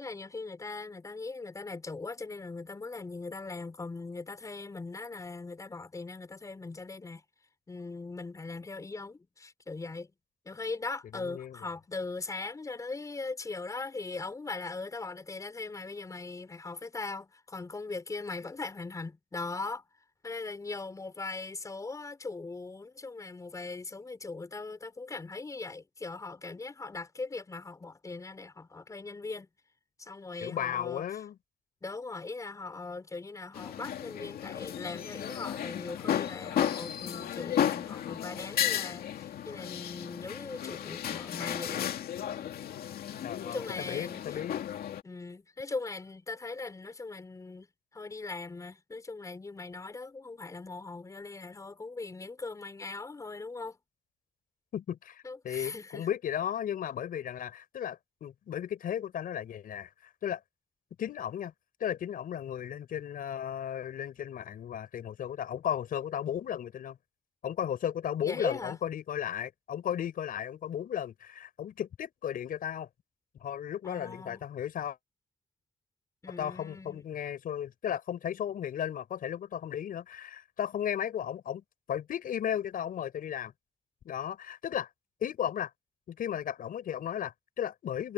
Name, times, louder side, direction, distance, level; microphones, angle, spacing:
voice 1, 0.0-7.2 7.7-10.1 10.4-19.8 20.2-29.5 30.0-31.2 31.8-41.9 43.4-44.4 45.0-47.7 47.9-53.8 55.2-56.1 68.2-68.8 73.8-74.4 76.2-77.1, left 3 dB, 20° left, 6.0 m, -40 dB
voice 2, 11.1-11.6 30.4-31.3 43.2-44.6 54.7-59.9 60.2-60.4 61.0-61.5 61.8-67.0 67.4-72.9 73.3-75.0 76.4-83.5 84.0-84.9 85.2-85.7 86.1-88.1, left 9 dB, 70° left, 6.7 m, -35 dB
sound 1, 33.5-45.0, left 10 dB, 90° left, 2.4 m, -34 dB
wide cardioid pair, 165°, 15 cm